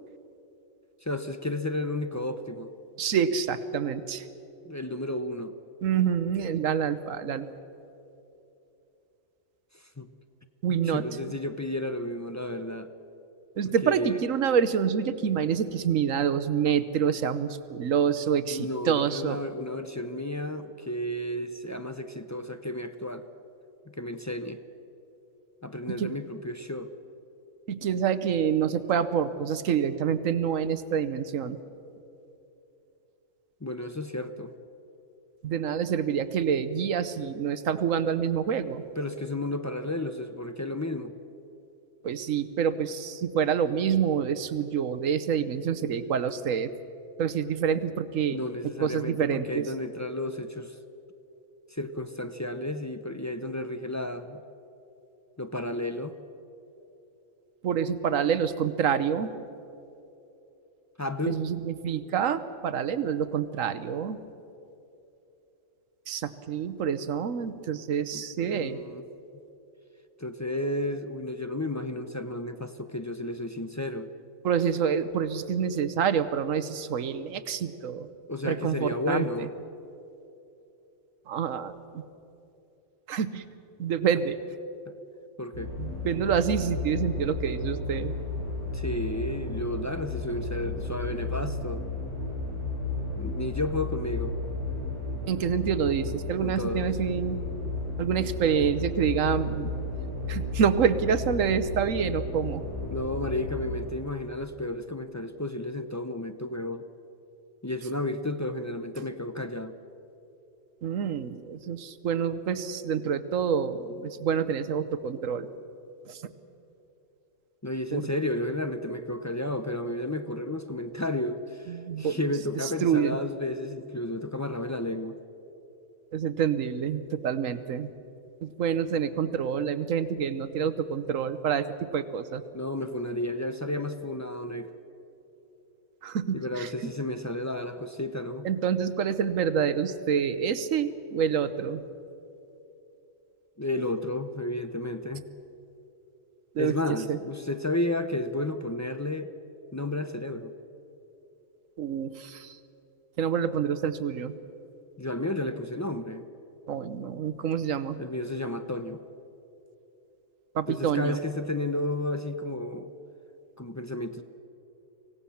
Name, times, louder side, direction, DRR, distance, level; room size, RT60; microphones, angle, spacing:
voice 1, 1.0-2.7 4.7-5.5 10.0-10.1 10.7-12.9 13.6-14.2 18.5-23.2 24.0-24.6 25.6-26.9 33.6-34.5 39.0-41.2 48.3-50.8 51.7-54.4 55.4-56.2 61.0-61.4 68.1-69.0 70.2-74.1 78.3-79.5 84.9-85.0 85.4-85.7 88.7-91.9 93.2-94.4 96.4-96.9 102.9-106.9 107.6-109.7 117.6-125.2 132.5-134.7 136.3-138.5 143.6-145.3 146.6-149.3 149.7-150.5 155.0-156.3 158.0-159.0 160.7-162.9 163.6-164.2, left 1 dB, 25° left, 9 dB, 0.4 m, -32 dB
voice 2, 3.0-4.3 5.8-7.5 10.6-11.0 13.6-19.4 25.9-26.1 27.7-31.6 35.4-38.8 42.0-46.7 47.2-49.7 57.6-59.3 61.3-64.2 66.1-68.8 74.4-78.1 78.4-79.5 81.3-82.0 83.1-83.4 83.8-84.4 85.8-88.1 95.3-97.4 98.0-99.7 100.3-102.6 110.8-115.5 116.1-116.3 117.9-118.1 121.7-122.2 122.6-123.2 126.1-127.9 128.4-132.4 136.0-136.9 138.4-141.8 146.5-146.7 147.1-147.2 151.8-152.6 153.2-154.3 156.7-158.0 160.5-161.2, right 7 dB, 75° right, 13 dB, 1.2 m, -27 dB
sound 1, 85.5-103.9, left 2 dB, 60° left, 6.0 m, -33 dB
25.0 x 17.0 x 7.1 m, 2.9 s
omnidirectional pair, 1.4 m